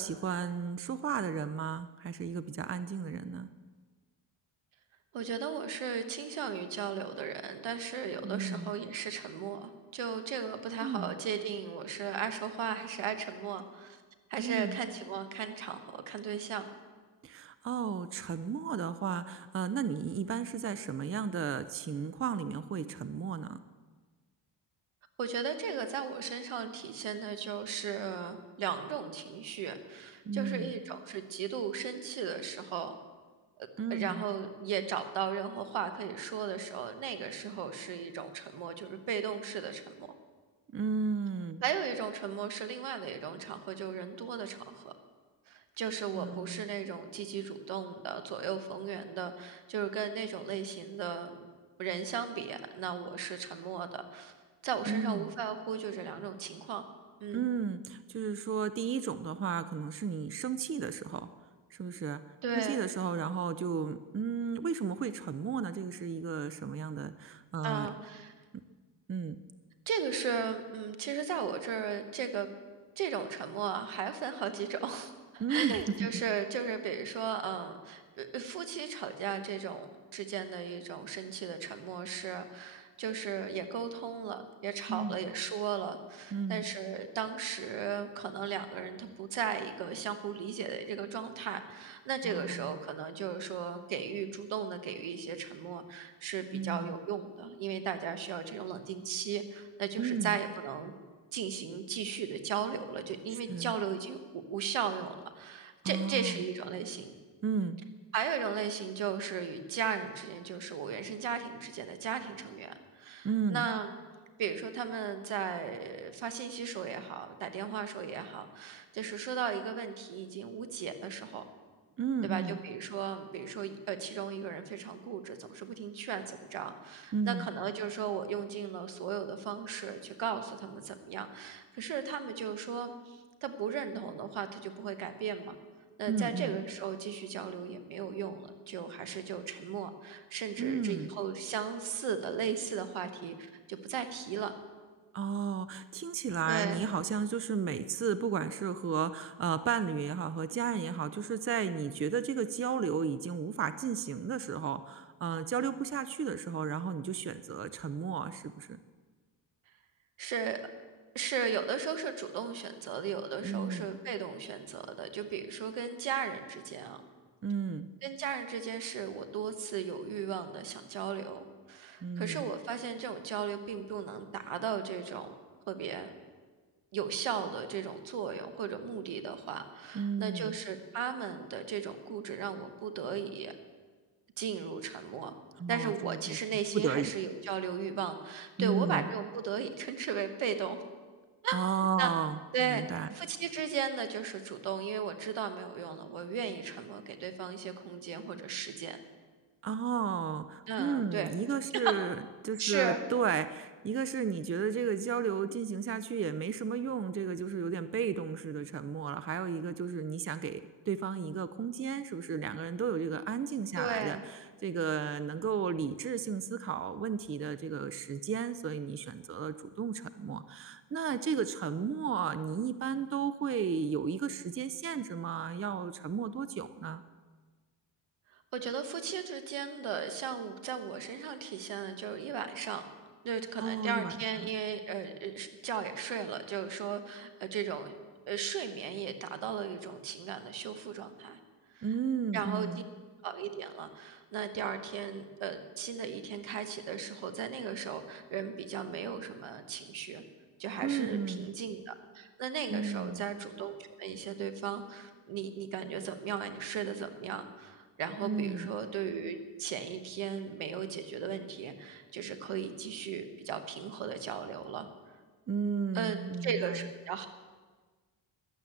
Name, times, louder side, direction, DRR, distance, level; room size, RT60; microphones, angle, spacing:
voice 1, 0.0-3.5 8.2-8.7 10.8-11.1 14.4-14.8 17.2-23.6 30.2-30.8 33.8-34.2 40.7-41.6 46.2-46.6 54.9-55.3 57.3-61.3 61.7-62.2 62.5-67.9 69.1-69.4 75.4-76.0 84.9-85.2 86.3-86.6 92.2-92.7 96.5-96.9 100.0-100.4 103.3-103.7 105.8-106.4 107.4-107.8 113.2-113.7 122.0-122.6 127.1-127.5 136.1-136.6 140.6-141.1 145.1-158.8 163.4-163.9 167.4-167.9 172.0-172.5 179.9-180.6 185.6-186.4 186.7-187.1 188.6-189.1 191.5-193.1 199.6-202.2 202.4-227.0 233.6-234.1 234.4-234.5 241.8-242.8 250.8-251.5 252.7-253.2 258.2-258.7 265.5-266.9, right 7 dB, 30° right, 15 dB, 0.5 m, -34 dB
voice 2, 5.1-14.0 14.3-16.7 25.2-32.9 33.9-40.1 41.6-44.9 45.5-51.3 51.8-54.3 54.6-56.8 57.2-57.5 62.4-62.8 67.6-68.3 69.9-72.5 73.0-100.9 101.3-107.1 108.1-113.9 114.4-121.4 122.2-135.6 136.0-144.5 146.5-146.9 160.2-160.6 161.1-167.0 168.0-175.3 175.7-176.1 176.9-183.5 184.4-185.3 185.7-190.8 191.4-191.6 192.0-192.1 192.5-192.8 193.1-199.0 200.7-201.3 201.8-201.9 202.6-203.0 213.8-214.2 228.5-232.8 233.2-237.9 238.3-241.4 241.7-241.9 242.3-242.7 243.2-250.2 250.6-264.9 265.9-267.3, right 8 dB, 80° right, 10 dB, 1.3 m, -36 dB
11.0 x 9.2 x 7.9 m, 1.4 s
cardioid pair, 75°, 47 cm